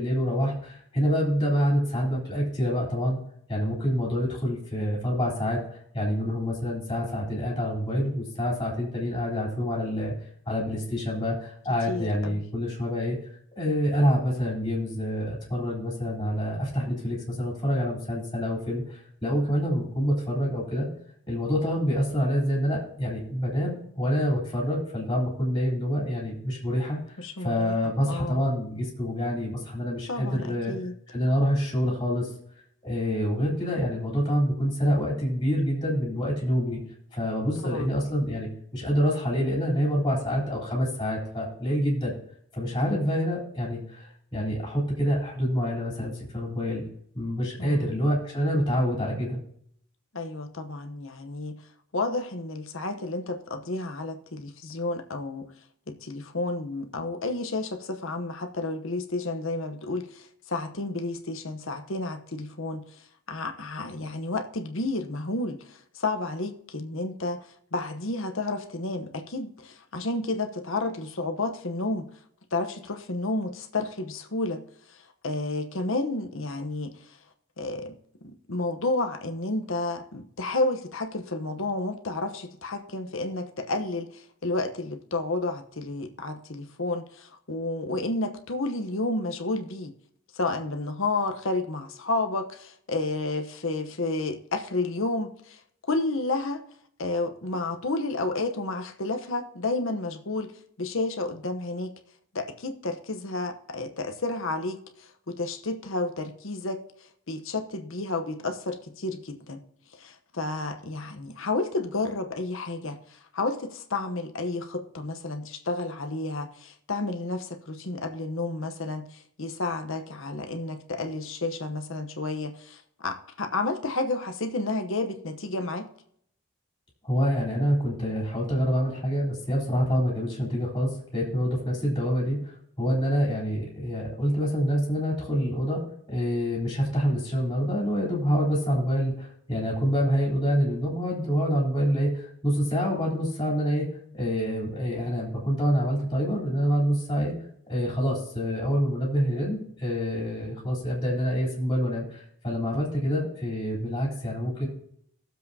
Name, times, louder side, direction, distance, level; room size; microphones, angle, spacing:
voice 1, 0.0-3.2 3.5-5.6 5.9-10.1 10.5-13.2 13.6-20.9 21.3-30.7 31.1-32.3 32.8-36.8 37.1-42.1 42.5-46.8 47.1-49.4 127.0-135.8 136.1-143.9 144.1-147.3 147.7-154.7, equal, 20° left, 3.7 m, -27 dB
voice 2, 11.9-12.4 27.2-27.7 28.1-28.4 30.1-30.9 37.6-38.0 47.6-47.9 50.1-51.6 51.9-55.5 55.9-62.8 63.3-72.1 72.5-74.6 75.2-77.0 77.6-78.0 78.2-89.9 90.3-96.6 97.0-100.5 100.8-101.9 102.3-106.8 107.3-109.6 109.9-113.0 113.3-125.9, left 2 dB, 60° left, 1.0 m, -31 dB
19.0 x 7.5 x 2.8 m
head